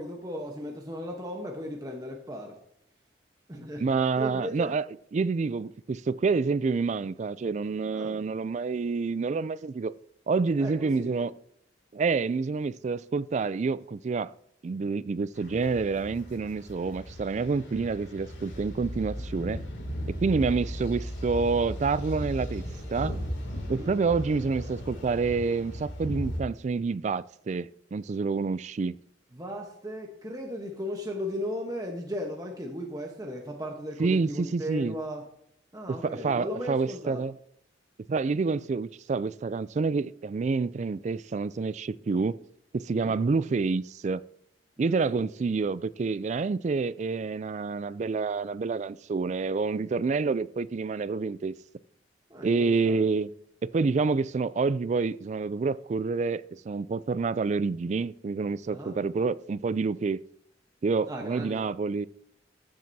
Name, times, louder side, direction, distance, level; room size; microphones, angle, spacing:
voice 1, 0.0-2.6 3.5-3.8 4.2-4.7 7.9-8.2 10.6-11.3 23.7-23.9 29.3-35.2 35.7-37.2 43.0-43.2 44.8-45.3 52.3-53.1 58.7-58.9 61.1-61.6, equal, 20° right, 1.1 m, -36 dB
voice 2, 3.8-4.8 5.1-9.9 10.3-11.3 11.9-14.3 14.6-19.6 20.2-22.6 22.9-23.2 23.7-28.9 34.0-35.0 35.9-37.3 38.1-42.4 42.7-44.2 44.8-51.5 52.4-53.3 53.6-60.2 60.8-62.1, right 4 dB, 40° right, 0.3 m, -28 dB
sound 1, 15.3-26.4, equal, 75° left, 2.7 m, -36 dB
15.0 x 7.6 x 2.8 m
head